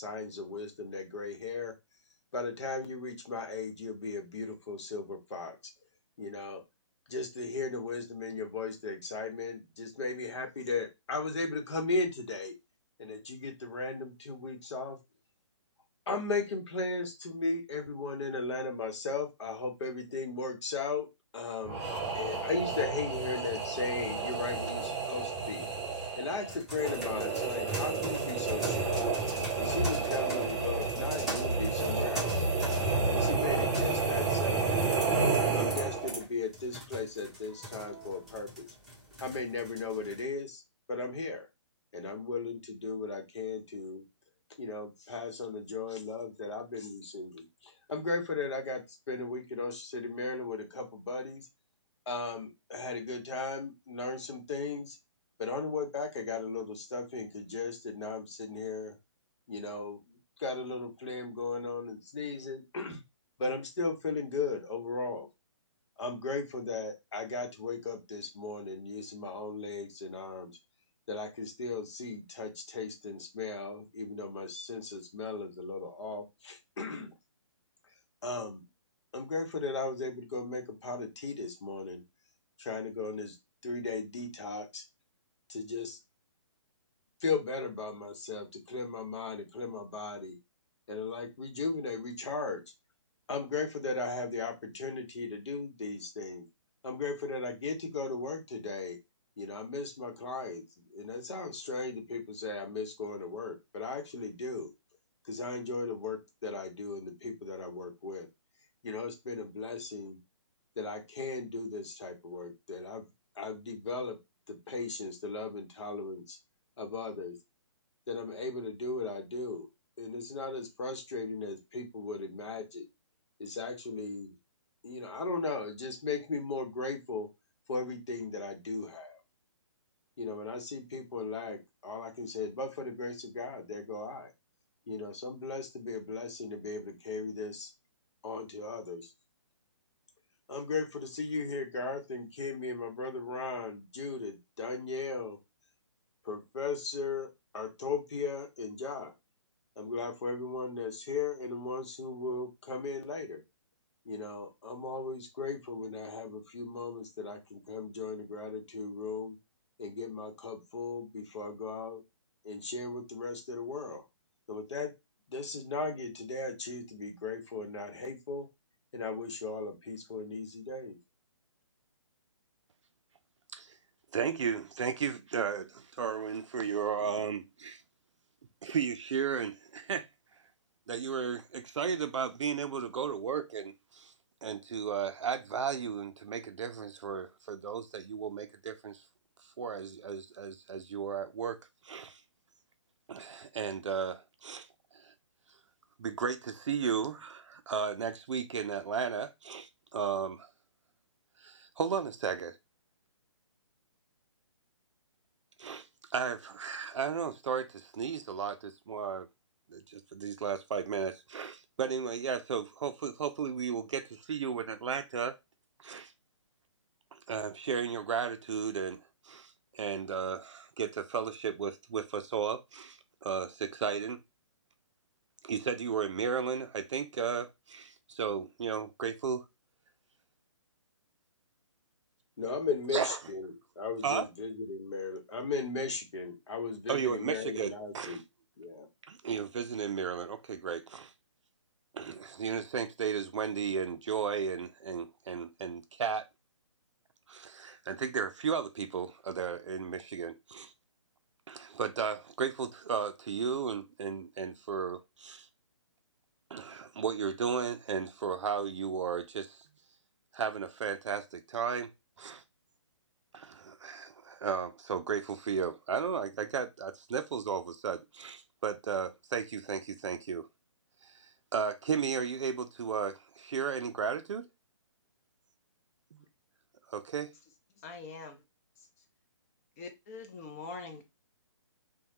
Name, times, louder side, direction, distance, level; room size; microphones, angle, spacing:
voice 1, 0.0-1.7 2.3-5.6 6.2-6.6 7.1-12.5 13.0-15.0 16.1-21.1 21.3-25.7 26.2-29.1 29.6-32.5 33.1-34.8 35.5-38.7 39.2-40.6 40.9-41.5 41.9-44.1 44.6-51.5 52.1-55.0 55.4-58.9 59.5-63.0 63.4-65.3 66.0-70.6 71.1-77.1 78.2-78.7 79.1-82.0 82.6-83.4 83.6-84.8 85.5-86.0 87.2-90.4 90.9-92.6 93.3-96.5 96.8-99.0 99.4-100.6 100.9-104.7 105.3-108.3 108.8-110.2 110.8-113.1 113.3-114.2 114.5-116.4 116.8-117.4 118.1-119.7 120.0-122.9 123.4-124.3 124.8-127.3 127.7-129.2 130.2-134.3 134.9-137.7 138.2-139.1 140.5-145.4 146.2-149.1 149.8-153.4 154.0-159.3 159.8-162.0 162.4-164.0 164.5-164.9 165.3-168.5 168.9-171.0 232.4-238.2 238.6-238.9, left 3 dB, 60° left, 0.9 m, -36 dB
sound 1, 21.7-36.2, right 4 dB, 20° right, 0.8 m, -31 dB
sound 2, 26.5-40.2, equal, ahead, 1.1 m, -44 dB
voice 2, 174.1-177.8 178.6-180.1 180.9-184.1 184.4-189.0 189.6-191.6 191.8-192.2 193.1-194.7 194.9-195.1 196.0-200.5 201.4-202.6 205.6-205.9 206.1-209.3 209.7-215.4 215.8-216.1 217.3-224.2 225.4-229.4 232.9-233.2 234.0-234.2 236.9-238.2 239.1-241.1 241.9-246.2 247.3-250.7 251.5-255.5 256.5-259.6 260.3-261.9 262.2-262.4 263.3-270.5 271.0-271.1 271.5-274.4 276.1-276.2 276.9-277.3, right 6 dB, 70° right, 0.4 m, -34 dB
voice 3, 277.8-278.4 279.8-281.0, left 4 dB, 30° left, 0.6 m, -44 dB
3.1 x 2.2 x 2.8 m
figure-of-eight pair, 140°, 16 cm